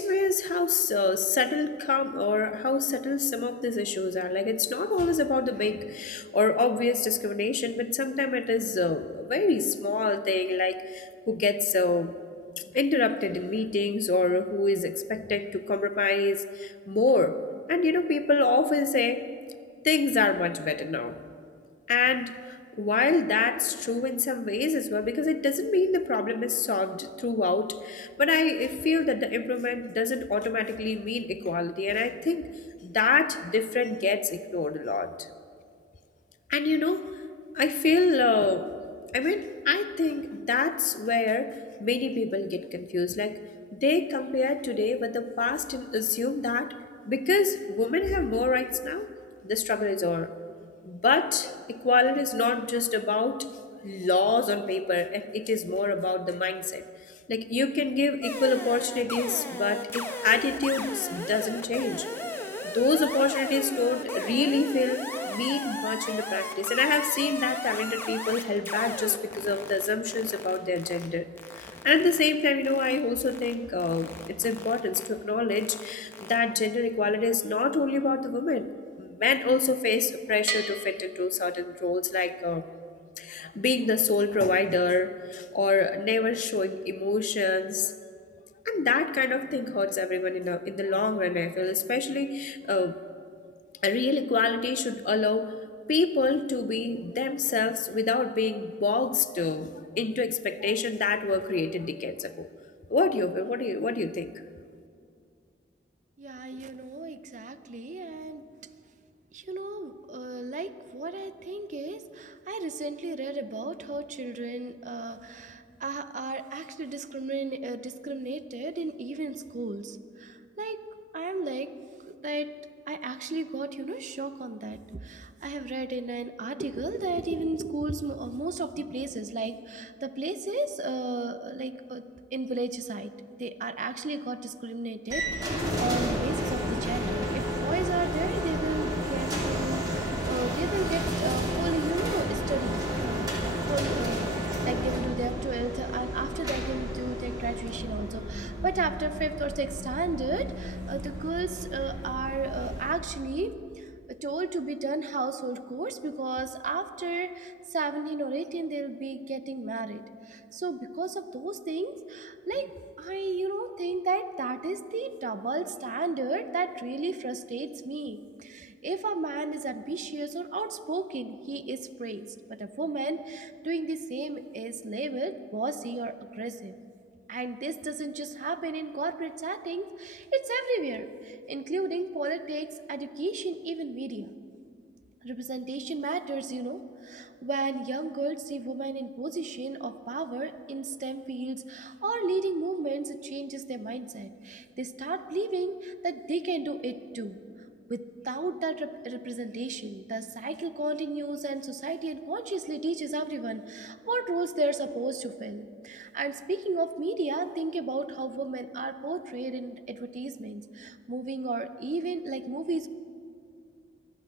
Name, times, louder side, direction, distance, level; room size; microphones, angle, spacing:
voice 1, 0.0-12.1 12.6-17.4 17.7-19.3 19.8-21.2 21.9-32.5 32.8-35.3 36.5-37.1 37.5-38.7 39.1-43.4 43.7-46.8 47.1-49.1 49.4-50.3 50.8-53.5 53.8-56.8 57.3-62.1 62.6-71.3 71.5-78.7 79.0-82.7 83.2-87.9 88.7-93.0 93.8-95.6 95.9-102.5 102.9-104.3, left 4 dB, 45° left, 0.5 m, -26 dB
Atari Punk Console, 58.2-71.1 71.4-72.3 72.6-73.0 73.3-73.5 73.8-75.1 75.5-76.4, left 2 dB, 15° left, 0.9 m, -36 dB
Bell, 80.5-82.2, right 6 dB, 60° right, 1.5 m, -36 dB
voice 2, 106.2-108.4 109.3-120.8 121.1-121.7 122.1-122.5 122.9-132.0 132.3-133.1 133.4-144.3 144.6-162.7 163.0-176.7 177.3-184.3 185.2-197.4 197.9-212.9, right 3 dB, 45° right, 0.6 m, -33 dB
sound 1, 135.1-153.0, equal, 20° right, 2.9 m, -32 dB
23.5 x 8.1 x 7.6 m
head